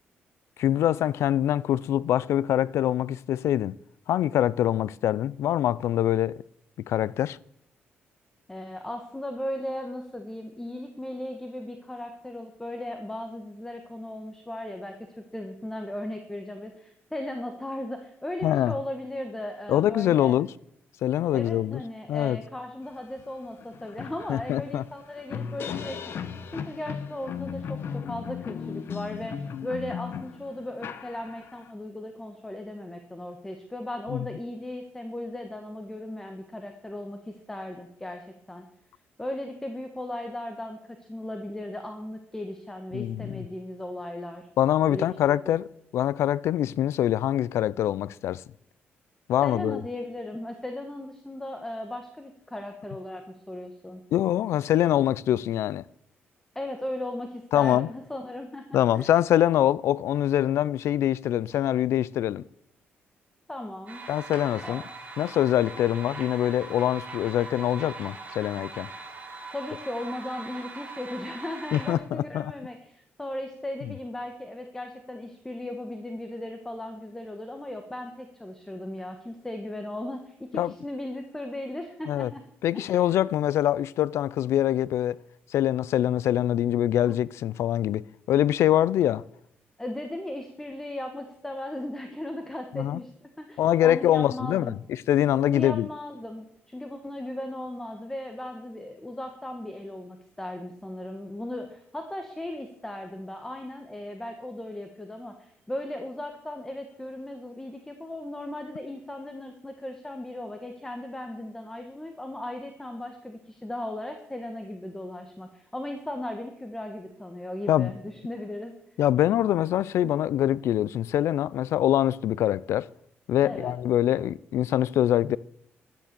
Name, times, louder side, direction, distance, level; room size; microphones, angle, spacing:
voice 1, 0.6-3.8 4.1-6.4 6.9-7.4 18.4-18.7 19.7-20.5 21.0-21.8 22.1-22.4 24.3-24.8 34.1-34.3 42.9-43.4 44.6-45.7 45.9-48.4 49.3-49.8 54.1-55.8 57.5-57.9 58.7-62.4 64.1-64.8 65.2-68.9 71.7-72.5 80.5-80.7 82.1-82.3 82.6-85.2 85.5-89.2 92.7-93.0 93.6-95.9 117.7-117.9 119.0-122.9 123.3-125.4, left 12 dB, 80° left, 0.4 m, -24 dB
voice 2, 8.5-20.4 21.3-38.6 39.2-44.5 44.9-45.5 49.4-54.0 56.5-59.1 63.5-64.0 64.6-64.8 69.5-82.4 82.7-83.1 87.0-87.2 89.8-94.8 95.5-118.7 123.4-123.7, left 1 dB, 10° left, 1.3 m, -37 dB
sound 1, 23.2-23.3 23.6-31.7, left 7 dB, 60° left, 1.0 m, -36 dB
sound 2, 63.9-71.9, right 3 dB, 35° right, 4.4 m, -41 dB
12.0 x 9.9 x 6.8 m
cardioid pair, 120°, 5 cm